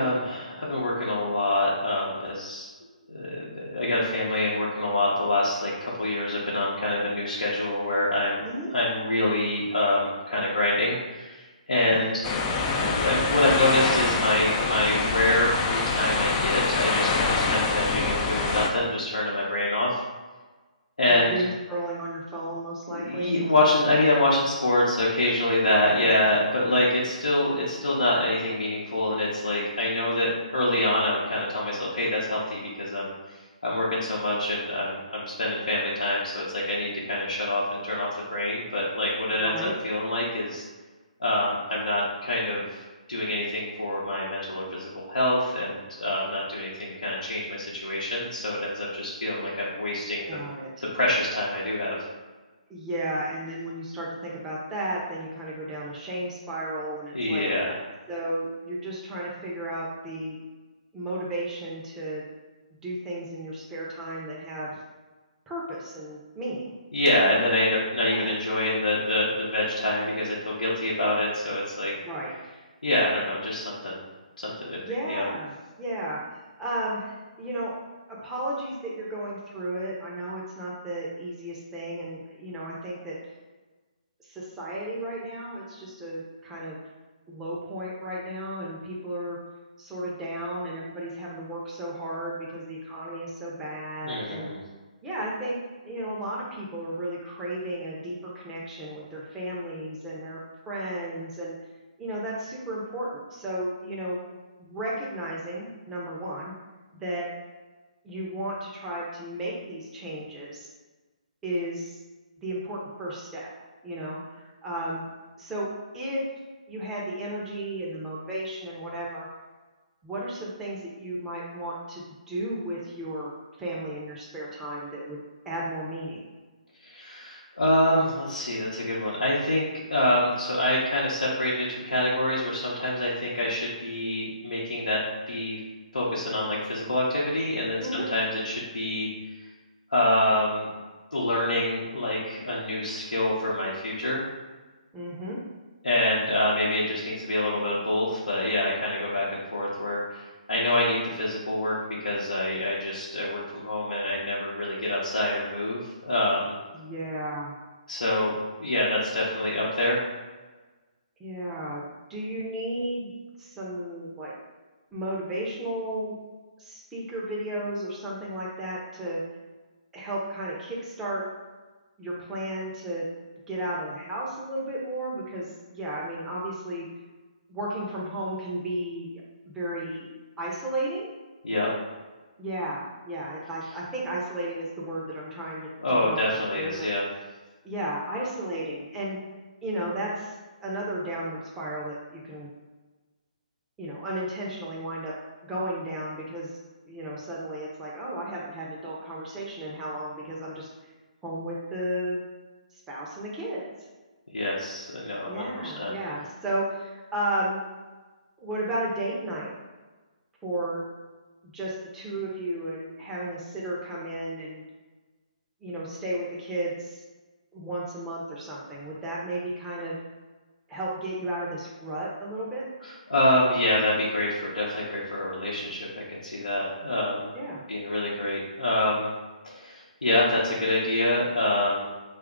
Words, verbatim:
Um, I've been working a lot. Um, as uh, I got a family and working a lot the last like couple years. I've been on kind of a new schedule where I'm Mhm. I'm really um, kind of grinding, and I've, what I've noticed is my my rare free time I get, I just kind of spend binging and doing nothing, just turning my brain off. Yeah, And doom scrolling on your phone most likely. y- watching, I mean, I'm watching sports so occasionally that, yeah, but like it's still it's still not anything meaningful, and it's like I know that early on I would kind of tell myself, hey, that's healthy because I'm I'm working so much and I'm I'm spending family time, so it's like I need to kind of shut off and turn off the brain. But like what it ends up Right. feeling like is um, I'm not kind of doing anything for my mental or physical health, and uh, I'm not doing anything to kind of change my situation. So it ends up just feeling like I'm wasting the Got it. the precious time I do have. Yeah, and then when you start to think about that, then you kinda go down a shame spiral, and it's like, Yeah. so you're just trying to figure out the motivation to do things in your spare time that have purpose and meaning. Yeah, and then I end up not even Yeah. enjoying the the the veg time because I feel guilty about it. So it's like, Right. yeah, I don't know, just something something to pick me up. Yeah, yeah. Um, you know, apologies that you're going through it. I know it's not the easiest thing, and, you know, I think that society right now, it's just a kind of low point right now, and people are sort of down, and everybody's having to work so hard because the economy is so bad. And Mhm. yeah, I think, you know, a lot of people are really craving a deeper connection with their families and their friends. And, you know, that's super important. So, you know, recognizing number one, that you want to try to make these changes is the important first step, you know? Um, so if you had the energy and the motivation and whatever, what are some things that you might want to do with your family in your spare time that would add more meaning? Um, let's see, that's a good one. I think um so I kind of separated into two categories where sometimes I think I should be making that be focusing on like physical activity, and then Hmm. sometimes it should be um learning like a new skill for my future. Hmm. And uh, maybe it just needs to be a little bit of both. But yeah, I kind of go back and forth where I know I need the physical work because I I just I work from home and I never really get outside or move. Um, Yeah, so yeah, that's definitely up there. yeah. Do you need some like motivational speaker videos or something like that to help kind of kickstart your plan to get out of the house a little bit more? Because, yeah, I mean, obviously, working from home can be very isolating. Yep. Yeah, yeah. I, I I think isolating is the word that I'm trying to, to Oh, it go with definitely there. is. But Yeah. yeah, isolating. And, you know, that's another downward spiral that you can, you know, unintentionally wind up going down because, you know, suddenly it's like, oh, I haven't had an adult conversation in how long because I'm just home with the spouse and the kids. Yes. uh, No. Hundred Yeah, percent. yeah. So, um, what about a date night for just the two of you and having a sitter come in and, you know, stay with the kids once a month or something? Would that maybe kind of help get you out of this rut a little bit? Um. Yeah, that'd be great for definitely great for our relationship. I can see that um Yeah. being really great. Um. Yeah, that's a good idea. Um.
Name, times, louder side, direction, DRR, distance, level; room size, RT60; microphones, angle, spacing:
voice 1, 0.0-2.7 3.1-8.4 8.7-12.2 12.8-20.0 21.0-21.3 22.9-40.6 41.2-42.8 43.1-50.3 50.9-52.0 57.1-57.8 66.9-71.9 72.8-74.0 74.4-74.8 75.1-75.2 94.0-94.6 126.8-135.6 135.9-139.1 139.9-140.7 141.1-144.2 145.8-151.7 152.0-156.5 157.9-160.0 181.4-181.7 185.8-187.0 204.3-205.9 222.8-227.3 227.7-229.1 229.4-231.9, left 1 dB, 80° left, -7 dB, 0.7 m, -26 dB
sound 1, 12.2-18.7, left 4 dB, 25° left, 0.3 m, -25 dB
voice 2, 13.2-13.8 21.1-23.3 25.7-26.4 26.7-26.8 39.4-39.7 50.2-50.7 52.7-57.5 58.1-60.4 60.9-62.3 62.8-64.8 65.5-66.7 68.1-68.3 71.8-72.3 74.8-76.2 76.6-77.7 78.1-83.2 84.2-86.8 87.3-89.4 89.8-94.5 95.0-95.6 95.8-100.4 100.7-101.6 102.0-104.2 104.6-106.5 106.9-107.3 108.0-110.7 111.4-112.0 112.4-113.5 113.8-115.1 115.4-116.2 116.7-119.3 120.0-123.3 123.6-126.3 137.8-138.1 144.9-145.4 156.7-157.5 161.2-163.1 163.4-164.3 164.9-166.2 166.6-169.2 169.9-171.2 172.0-173.1 173.5-176.9 177.5-180.1 180.4-181.1 182.4-185.7 186.0-186.2 186.5-186.9 187.6-189.2 189.6-190.4 190.6-192.5 193.8-195.1 195.4-196.6 196.8-200.7 201.2-202.2 202.9-203.6 205.3-207.7 208.4-209.5 210.4-210.8 211.4-214.6 215.6-217.0 217.5-220.0 220.7-222.7 227.3-227.6, right 1 dB, 10° right, -6 dB, 0.6 m, -33 dB
2.8 x 2.5 x 3.5 m, 1.3 s
figure-of-eight pair, 140°, 4 cm